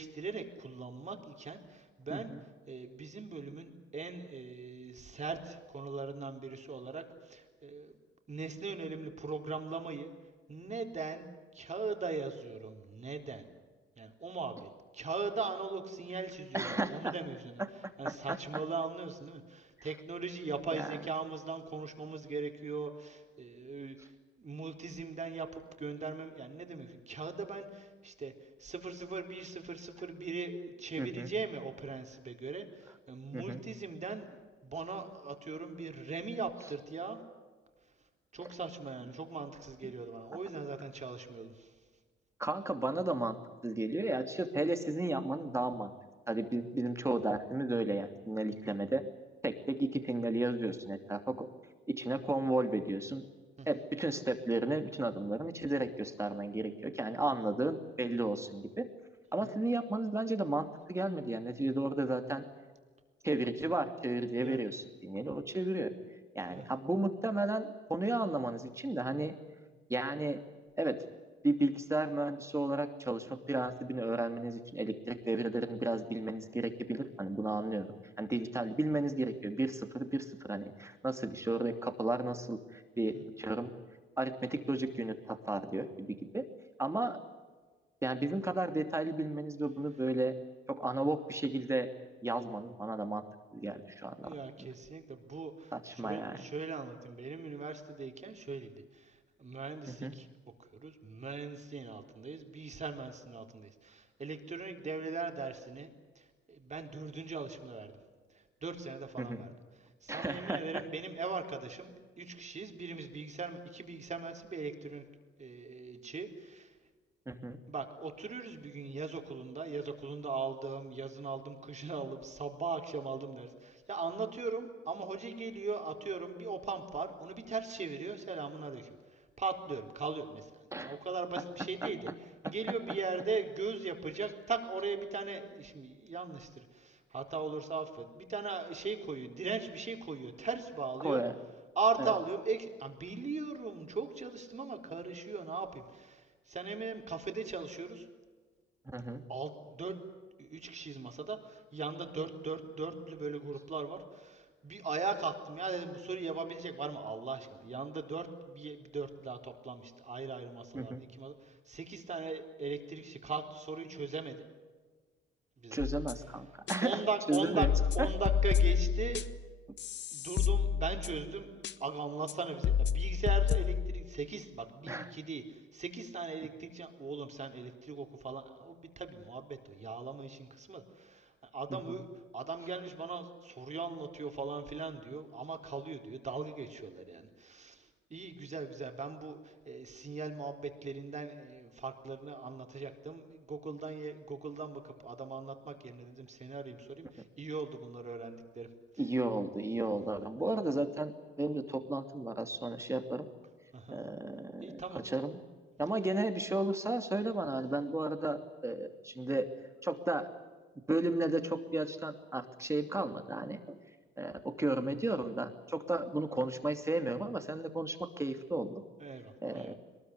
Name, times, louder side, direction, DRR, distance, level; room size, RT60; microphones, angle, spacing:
voice 1, 0.0-2.3 2.7-8.0 8.3-10.1 10.5-11.3 11.5-13.5 14.0-17.6 18.0-24.1 24.4-37.2 38.3-41.7 48.6-48.7 53.6-53.9 59.4-59.5 64.4-64.6 66.5-66.7 83.1-83.2 94.2-100.3 100.7-105.9 106.2-108.0 108.3-111.9 112.2-115.0 115.4-116.7 117.7-132.1 132.4-141.2 141.8-148.1 149.3-150.0 150.4-164.4 165.6-165.9 166.8-167.7 167.9-169.2 170.1-182.1 182.3-198.7 198.9-199.0 203.7-204.0 204.6-205.0 219.0-219.7, right 4 dB, 35° right, 5 dB, 4.0 m, -39 dB
voice 2, 2.1-2.4 16.5-17.1 17.8-18.4 19.8-19.9 20.7-20.9 31.0-31.3 33.3-33.6 39.8-39.9 42.4-43.4 43.6-45.9 46.3-49.0 49.4-51.5 51.9-53.2 53.7-58.9 59.3-62.4 63.2-65.9 66.3-69.3 69.9-70.4 70.8-71.0 71.4-83.7 84.2-86.4 86.8-87.2 88.0-90.3 90.7-91.9 92.2-93.2 93.5-94.7 95.7-96.4 99.9-100.1 109.2-109.4 110.1-110.6 117.3-117.6 130.7-131.0 131.8-131.9 132.4-132.5 141.0-141.3 142.0-142.1 148.9-149.2 160.7-161.0 165.7-167.0 167.3-167.7 174.9-175.1 181.7-181.8 199.0-203.2 203.9-205.4 205.8-209.5 209.8-210.3 210.9-213.8 214.2-218.8 219.4-219.7, right 2 dB, 15° right, 7 dB, 2.8 m, -34 dB
sound 1, 165.8-166.3 166.7-166.8 167.3-169.5 169.8-171.3 171.6-171.7 172.3-172.4 172.6-174.0, left 7 dB, 60° left, 1.1 m, -30 dB
22.5 x 21.0 x 9.8 m, 1.4 s
cardioid pair, 90°, 20 cm